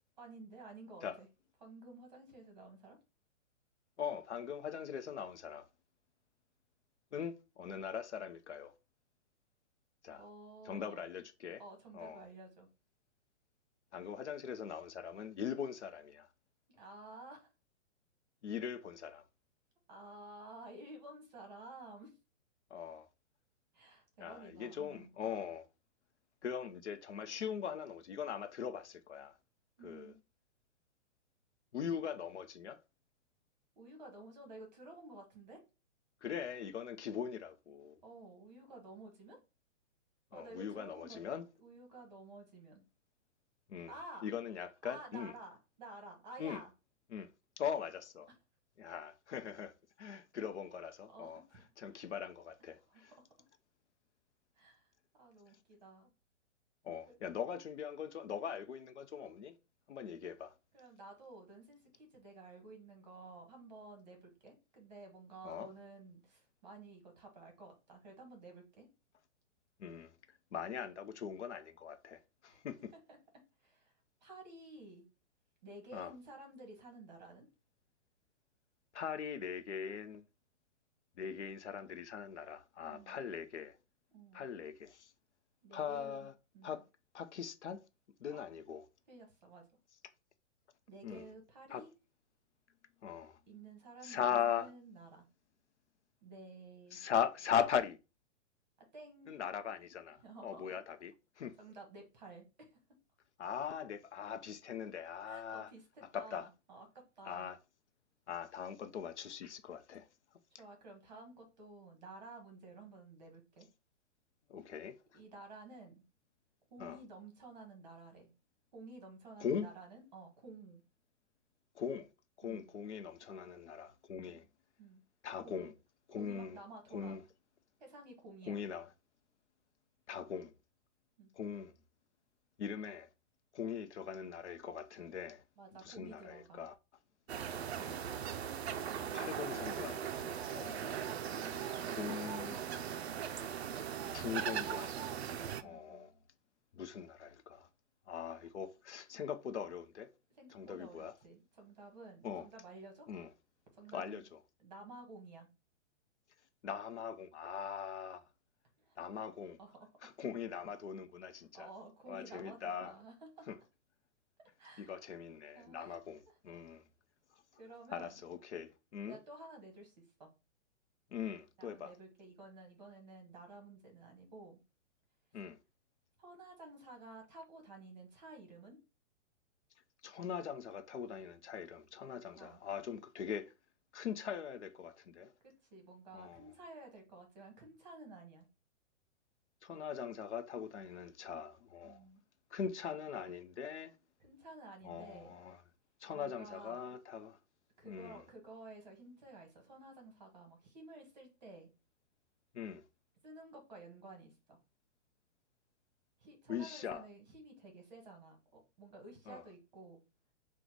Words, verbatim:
아닌데 아닌 것 같아. 자, 방금 화장실에서 나온 사람? 어, 방금 화장실에서 나온 사람은 어느 나라 사람일까요? 자, 정답을 어, 알려줄게. 어 정답을 어, 알려줘. 방금 화장실에서 나온 사람은 일본 사람이야. 아, 이를 본 사람. 아 일본 사람. 어, 야, 이게 대박이다. 좀, 어, 그럼 이제 정말 쉬운 거 하나 넘어지. 이건 아마 들어봤을 거야. 그, 음, 우유가 넘어지면? 우유가 넘어져? 나 이거 들어본 것 같은데? 그래, 이거는 기본이라고. 어, 우유가 넘어지면? 어, 어, 나 이거 우유가 들어본 것 같... 넘어지면? 우유가 넘어지면. 음, 아, 이거는 약간, 아, 나 음, 알아. 나 알아. 음, 아야. 음, 어, 맞았어. 야, 들어본 거라서, 어, 어, 참 기발한 것 같아. 아, 너무 웃기다. 어, 야, 너가 준비한 건 좀, 너가 알고 있는 건 좀 없니? 한번 얘기해봐. 그럼 나도 넌센스 퀴즈 내가 알고 있는 거 한번 내볼게. 근데 뭔가 어? 너는 많이 이거 답을 알 것 같다. 그래도 한번 내볼게. 음, 많이 안다고 좋은 건 아닌 것 같아. 팔이 네 개인 어, 사람들이 사는 나라는? 팔이 네 개인, 네 개인 사람들이 사는 나라. 아, 음, 팔 네 개, 음, 팔 네 개. 네 개인, 파, 파, 음, 파키스탄은 어, 아니고, 틀렸어, 맞아. 네 음, 개의 파, 팔이 어, 있는 사람들이 사, 사는 나라. 네, 사, 사파리는 아, 땡. 나라가 아니잖아. 어, 뭐야, 답이? 정답, 네팔. 아, 네, 아, 비슷했는데. 어, 아, 아깝다. 비슷했다. 어, 아깝다. 아, 아, 다음 건 또 맞출 수 있을 것 같아. 좋아, 그럼 다음 것도 나라 문제로 한번 내볼게. 오케이. 이 나라는 어, 공이 넘쳐나는 나라래. 공이 넘쳐나는 공? 나라는? 어, 공. 공, 공, 공이 넘쳐나는 나라. 공이, 음, 공. 다공, 공이 막 공, 남아 돌아. 공, 세상이 공이야. 공이 나, 다공, 음, 공, 이름에 공이 들어가는 나라일 것 같은데, 맞아, 무슨 공이 들어가. 나라일까? 팔공산도 아니고, 공, 중동도 아니고, 어, 무슨 나라일까? 아, 이거 생각보다 어려운데? 정답이 생각보다 뭐야? 어렵지. 정답은, 어, 정답 알려줘? 음, 어, 정답은 알려줘. 남아공이야. 남아공, 아, 남아공. 어, 공이 남아 도는구나, 진짜. 어, 와, 공이 남아 재밌다. 돌아. 이거 재밌네. 남아공. 음, 그러면 알았어. 오케이. 내가 음, 또 하나 내줄 수 있어. 음, 또 나 해봐. 내볼게. 이거는 이번에는 나라 문제는 아니고 음, 천하장사가 타고 다니는 차 이름은? 천하장사가 타고 다니는 차 이름. 천하장사. 어, 아, 좀 그- 되게 큰 차여야 될 것 같은데. 그치. 뭔가 큰 어, 차여야 될 것 같지만 큰 차는 아니야. 천하장사가 타고 다니는 차. 어, 음, 큰 차는 아닌데, 큰 차는 아닌데 어, 뭔가 천하장사가 타고, 그거 음, 그거에서 힌트가 있어. 천하장사가 막 힘을 쓸 때 음, 쓰는 것과 연관이 있어. 히, 으쌰. 천하장사는 힘이 되게 세잖아. 어, 뭔가 으쌰도 어, 있고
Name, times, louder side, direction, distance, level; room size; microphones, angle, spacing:
voice 1, 0.2-1.3 1.6-3.0 10.1-11.0 11.6-12.7 16.7-17.5 19.9-22.1 23.7-25.1 29.8-30.2 33.8-35.6 38.0-39.4 40.3-41.2 41.6-42.8 43.9-44.3 44.8-46.7 51.1-51.7 52.8-53.1 54.6-54.9 55.1-56.1 57.1-57.2 60.7-68.9 72.5-72.6 72.9-73.2 73.6-73.9 74.2-75.0 75.6-77.5 82.9-83.2 84.1-84.5 85.6-86.3 86.5-86.8 88.3-88.4 89.1-89.6 90.9-91.9 93.5-95.2 96.2-97.0 98.8-99.4 100.2-100.8 101.6-102.8 105.2-107.5 110.6-113.7 115.1-116.0 116.7-118.3 118.7-120.8 122.4-122.7 124.3-124.5 124.8-125.0 125.4-125.7 126.1-127.2 127.8-128.6 131.2-131.3 135.6-136.6 138.8-139.4 140.6-140.9 141.4-142.4 145.6-146.0 150.3-153.1 153.7-154.2 154.6-155.5 158.8-159.0 159.6-159.9 161.2-163.5 164.6-165.0 165.5-166.0 167.6-168.2 169.0-170.3 171.6-174.6 176.2-178.8 182.4-182.6 185.4-188.5 191.8-192.2 194.2-195.3 196.1-196.8 197.8-201.7 203.2-204.6 206.2-210.0, right 2 dB, 35° right, 1.4 m, -53 dB
voice 2, 4.0-5.7 7.1-8.7 10.0-10.2 10.6-11.6 11.9-12.2 13.9-16.3 18.4-19.2 22.7-23.1 24.2-25.7 26.4-29.3 29.8-30.1 31.7-32.8 36.2-38.0 40.3-41.4 43.7-43.9 44.2-45.3 46.4-46.6 47.1-47.3 47.6-48.3 48.8-49.7 50.0-51.4 51.8-53.1 56.8-59.5 59.9-60.5 65.4-65.7 69.8-70.1 70.5-72.9 75.9-76.1 78.9-80.2 81.2-83.8 84.3-85.1 85.7-86.3 86.6-86.8 87.1-87.8 88.2-88.8 91.0-91.3 91.7-91.9 93.0-93.4 94.0-94.7 96.9-98.0 99.3-101.6 103.4-105.7 106.1-106.5 107.2-107.6 108.3-110.1 114.5-115.0 116.8-117.0 119.4-119.7 121.8-122.1 122.4-124.4 125.2-125.7 126.1-126.6 126.9-127.2 128.5-128.9 130.1-130.5 131.4-131.7 132.6-133.1 133.5-135.4 135.8-136.8 137.8-138.1 139.1-140.9 142.0-142.6 144.1-145.2 145.6-146.1 146.7-147.7 148.1-150.1 150.5-151.1 152.2-152.5 153.1-153.3 153.9-154.2 156.6-158.2 159.0-159.6 160.0-161.7 162.1-162.9 163.5-163.6 164.8-166.2 166.4-166.8 167.9-169.2 171.1-171.9 175.3-175.6 180.0-183.5 183.9-185.3 186.1-186.5 189.6-192.0 192.5-193.9 194.8-195.6 196.0-197.4 197.8-198.2 202.5-202.8 206.5-207.0 209.3-209.4, left 8 dB, 65° left, 0.7 m, -41 dB
sound 1, 137.3-145.6, right 8 dB, 60° right, 0.5 m, -39 dB
3.9 x 2.3 x 4.6 m
hypercardioid pair, 180°, 37 cm